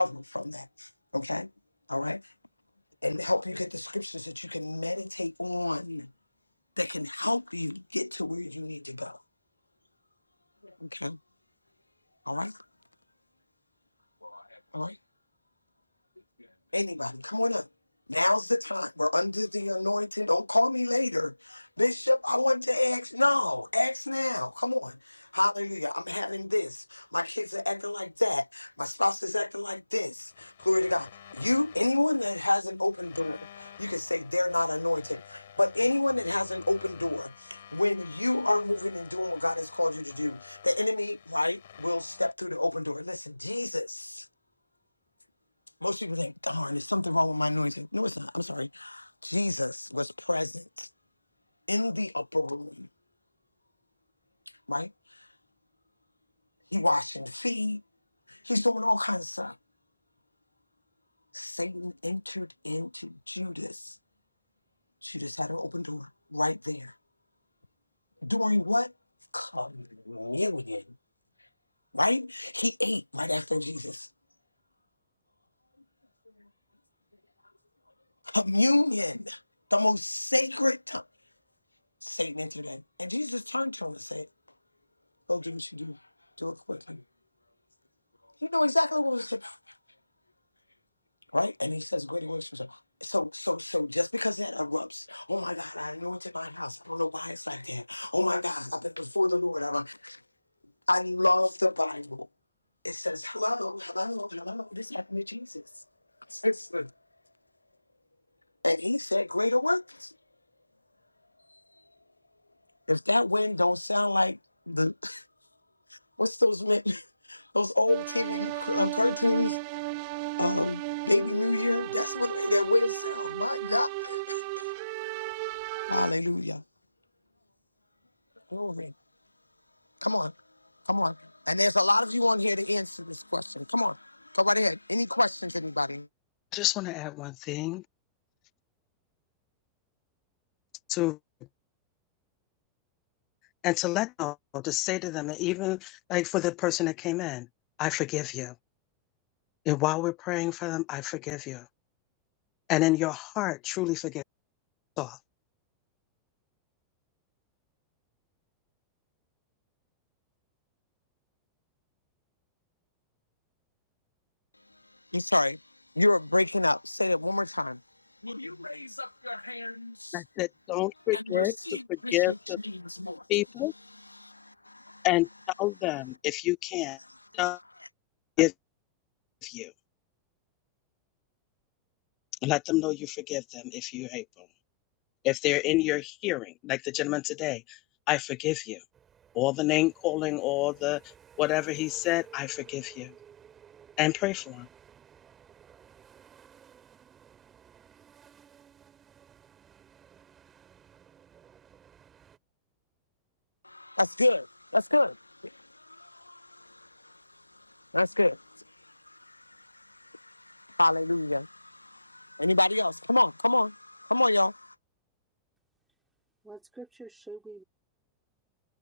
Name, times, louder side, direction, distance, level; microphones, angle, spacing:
voice 1, 0.0-1.5 1.9-2.2 3.0-6.1 6.8-9.2 10.6-11.2 12.3-12.6 14.2-15.0 16.7-17.7 18.1-44.3 45.8-50.9 51.7-52.9 54.7-54.9 56.7-57.8 58.3-59.6 61.3-64.0 65.0-66.9 68.2-68.9 69.3-70.8 71.9-74.1 78.3-79.4 79.7-81.0 82.0-84.3 85.3-86.0 86.4-87.0 88.4-89.6 91.3-100.2 100.9-102.3 102.8-105.6 106.3-106.9 108.6-110.1 112.9-114.4 114.7-115.2 115.9-119.6 120.4-124.7 125.9-126.6 128.5-128.9 130.0-130.3 130.9-136.1 165.1-165.6 166.0-167.8 168.2-170.2 170.7-170.8 171.1-173.2 174.2-175.1 203.6-207.1 207.9-214.7, left 2 dB, 85° left, 0.5 m, -29 dB
sound 1, 30.3-42.3, left 10 dB, 65° left, 5.9 m, -51 dB
sound 2, 117.9-126.1, right 31 dB, 45° right, 0.6 m, -34 dB
voice 2, 136.5-137.8 140.9-141.2 143.6-147.5 147.8-148.5 149.7-151.7 152.7-154.2 155.0-155.2 170.1-171.5 171.9-172.6 173.3-173.7 175.0-175.3 175.6-177.0 177.3-177.6 178.4-178.5 179.4-179.7 182.4-184.2 185.2-187.8 188.1-188.8 189.3-191.0 191.4-193.1 194.0-194.7, left 21 dB, 40° left, 0.6 m, -28 dB
sound 3, 188.9-202.4, right 8 dB, 25° right, 3.0 m, -56 dB
voice 3, 216.4-217.6, right 2 dB, 5° right, 4.3 m, -45 dB
figure-of-eight pair, 90°, 0 cm